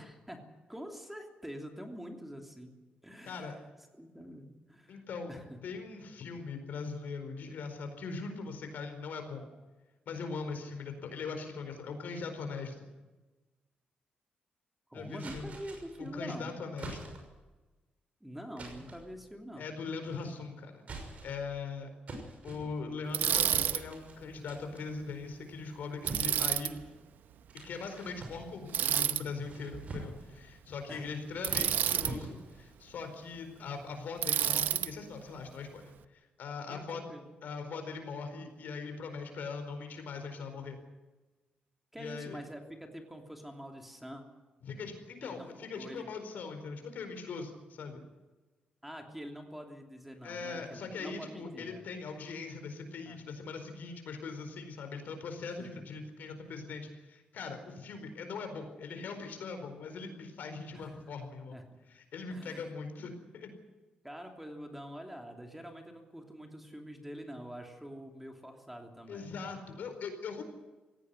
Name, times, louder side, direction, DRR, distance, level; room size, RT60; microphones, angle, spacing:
voice 1, 0.0-2.7 3.0-3.5 3.9-5.6 14.9-16.6 18.2-19.7 30.9-31.1 36.7-37.3 41.9-44.2 45.2-46.1 48.8-51.8 53.1-53.2 55.6-55.8 60.7-61.1 61.5-61.7 62.3-62.7 64.0-69.3, equal, 5° right, 3 dB, 3.0 m, -46 dB
voice 2, 3.2-3.5 4.9-9.5 10.1-12.8 14.9-15.5 16.0-17.0 19.6-20.8 21.2-21.9 22.4-26.7 27.6-37.0 37.4-40.8 42.0-42.4 44.7-48.0 50.2-61.6 61.9-63.5 69.1-70.4, left 4 dB, 75° left, 7 dB, 4.6 m, -41 dB
sound 1, 15.2-16.1 16.8-17.4 18.6-19.1 20.0-20.4 20.8-21.5 22.1-23.0 23.5-24.2 24.5-24.9 26.0-26.9 27.5-28.8 29.2-30.3 31.0-32.6, right 3 dB, 50° right, 6.1 m, -45 dB
Bicycle, 23.1-23.8 26.1-26.7 28.7-29.2 31.4-32.1 34.2-34.9, right 10 dB, 80° right, 0.8 m, -29 dB
18.0 x 16.0 x 9.7 m, 1.2 s
cardioid pair, 115°, 3 cm